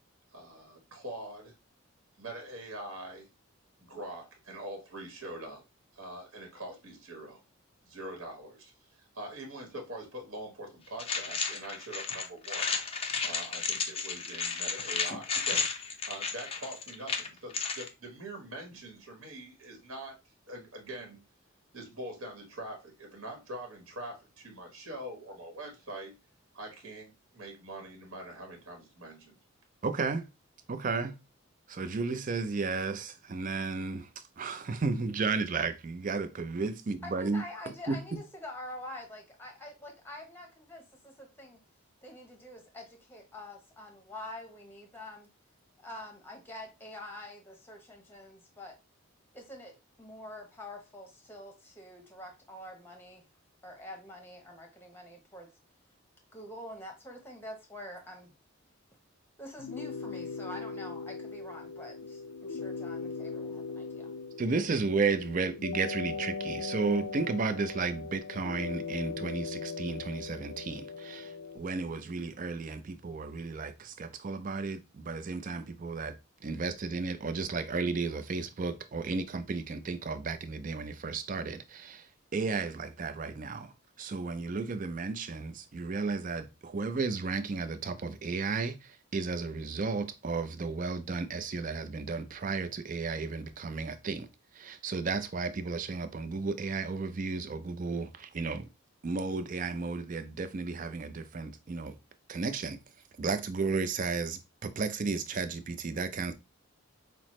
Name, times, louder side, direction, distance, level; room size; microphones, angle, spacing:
voice 1, 0.3-1.5 2.2-3.3 3.8-5.6 5.9-7.4 7.8-12.7 13.2-15.7 16.0-20.2 20.5-21.2 21.7-26.1 26.5-29.4, right 1 dB, 70° right, 1.3 m, -43 dB
sound 1, 11.0-17.9, left 5 dB, 25° left, 0.4 m, -33 dB
voice 2, 29.8-30.3 30.7-31.2 31.7-34.1 34.4-38.0 64.4-94.3 94.5-98.7 99.0-102.0 102.3-102.8 103.2-106.3, right 4 dB, 35° right, 0.4 m, -33 dB
voice 3, 37.0-41.6 42.0-45.3 45.8-48.8 49.3-53.2 53.6-55.5 56.3-58.3 59.4-64.1, left 1 dB, 10° left, 0.8 m, -46 dB
sound 2, 59.6-71.6, left 4 dB, 90° left, 0.4 m, -39 dB
5.8 x 2.0 x 3.0 m
head